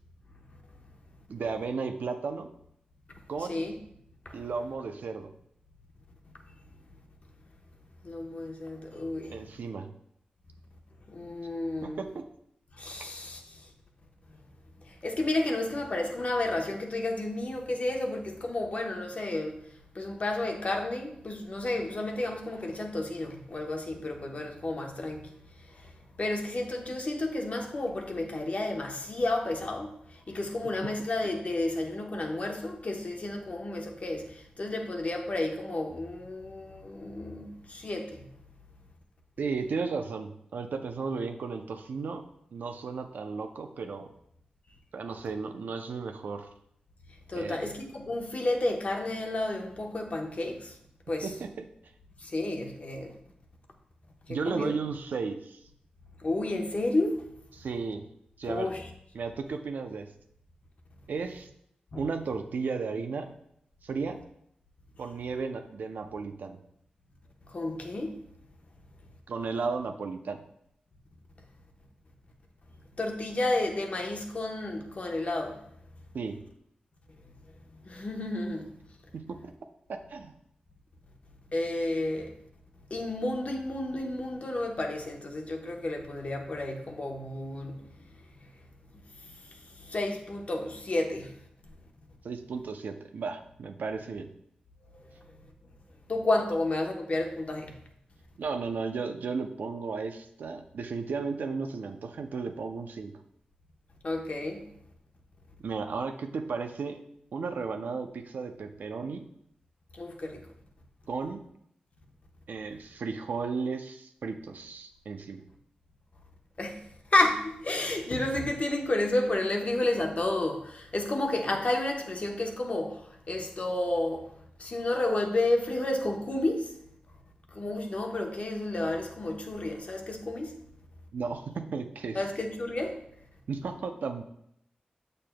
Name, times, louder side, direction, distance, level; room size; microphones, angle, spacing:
voice 1, 1.3-2.5 3.3-3.6 4.3-5.3 9.3-9.9 11.8-12.2 39.4-42.3 42.5-44.1 44.9-46.5 47.3-47.7 51.2-51.7 54.3-55.6 57.6-58.0 58.4-58.7 59.1-60.1 61.1-61.5 61.9-63.3 63.8-64.2 65.0-66.6 69.3-70.4 76.1-76.4 79.1-79.4 79.9-80.3 92.2-94.3 98.4-103.1 105.6-107.0 107.3-109.3 111.1-111.5 112.5-115.4 131.1-132.2 133.5-134.2, right 4 dB, 90° right, 0.5 m, -34 dB
voice 2, 8.0-9.4 11.1-12.0 12.8-13.6 14.8-19.6 19.9-25.3 25.7-25.9 26.2-38.3 47.3-50.7 51.1-51.3 52.2-53.2 54.3-54.8 56.2-57.3 58.5-58.9 61.9-62.0 67.5-68.2 73.0-75.6 77.8-78.7 81.5-82.3 82.9-87.8 89.2-91.3 94.8-95.3 96.1-97.7 104.0-104.7 109.9-110.5 116.6-124.3 124.6-126.7 127.5-130.6 132.1-133.0, left 2 dB, 50° left, 1.0 m, -31 dB
7.6 x 6.6 x 2.2 m
cardioid pair, 65°, 3 cm